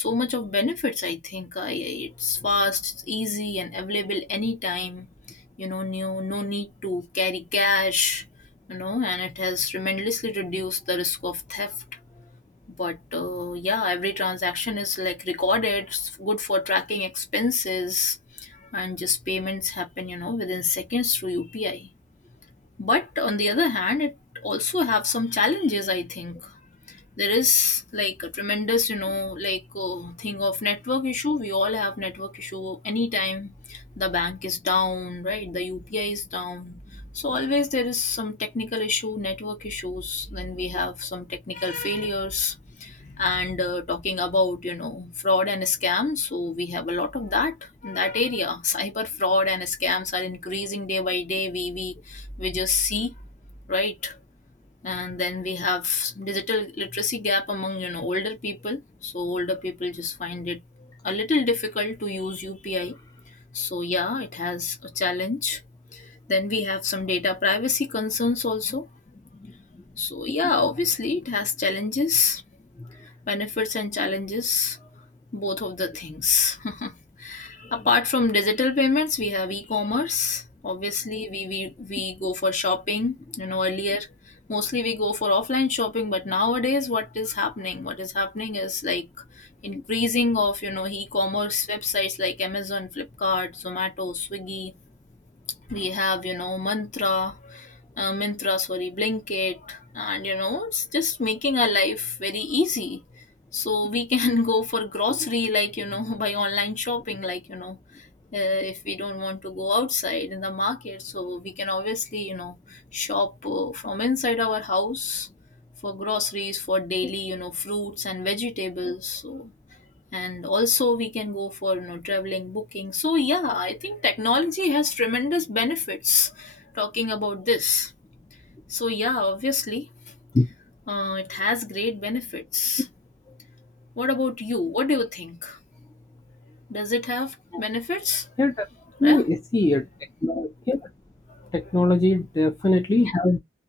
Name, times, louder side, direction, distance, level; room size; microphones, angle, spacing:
voice 1, 0.0-8.2 8.7-11.8 12.8-21.9 22.8-26.5 26.9-42.5 42.8-53.1 53.7-54.2 54.8-63.0 63.5-65.6 65.9-68.9 70.0-72.4 73.3-74.8 75.3-84.1 84.5-89.0 89.3-94.7 95.7-103.0 103.5-108.1 108.3-115.3 115.8-119.5 120.1-127.9 128.7-129.9 130.9-132.9 134.0-135.6 136.7-138.3 139.0-139.2 141.3-141.5, left 3 dB, 45° left, 1.0 m, -26 dB
voice 2, 139.0-139.9 140.2-140.8 141.5-143.4, left 2 dB, 20° left, 0.3 m, -21 dB
2.6 x 2.5 x 2.7 m
head